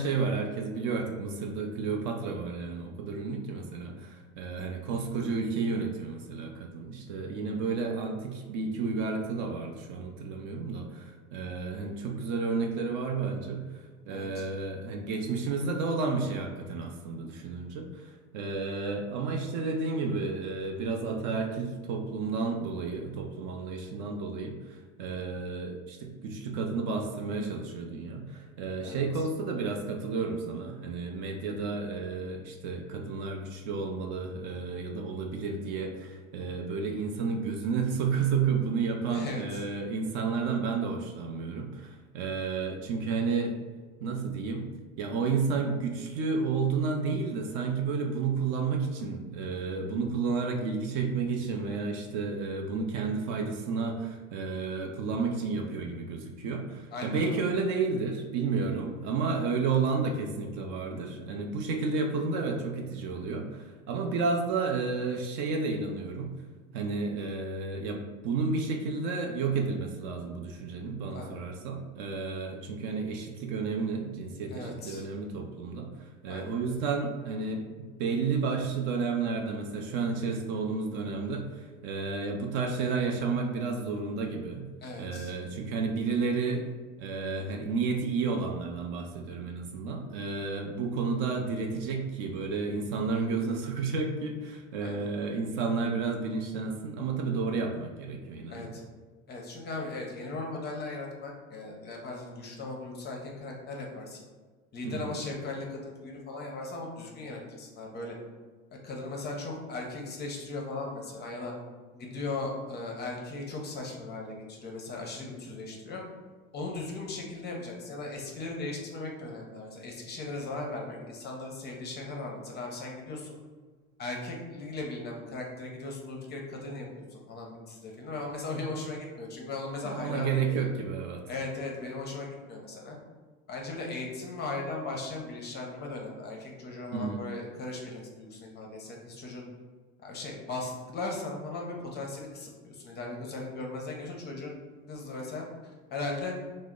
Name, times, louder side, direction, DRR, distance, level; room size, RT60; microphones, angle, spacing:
voice 1, 0.0-43.5 44.0-44.7 45.0-66.3 66.7-84.7 85.0-86.6 87.0-98.7 104.8-105.1 129.8-131.2 136.9-137.3, right 4 dB, 45° right, 2 dB, 0.5 m, -31 dB
voice 2, 14.1-14.4 28.8-29.3 39.1-39.6 56.9-57.5 71.1-71.3 74.5-75.0 76.3-76.5 84.8-85.3 94.8-95.1 98.5-98.8 99.3-104.2 104.7-108.1 108.8-111.5 111.9-116.0 116.5-123.4 124.0-130.7 131.3-133.0 133.5-139.4 140.0-144.6 144.9-145.4 145.9-146.3, left 2 dB, 25° left, 0 dB, 0.6 m, -38 dB
2.7 x 2.1 x 3.6 m, 1.4 s
hypercardioid pair, 90°, 41 cm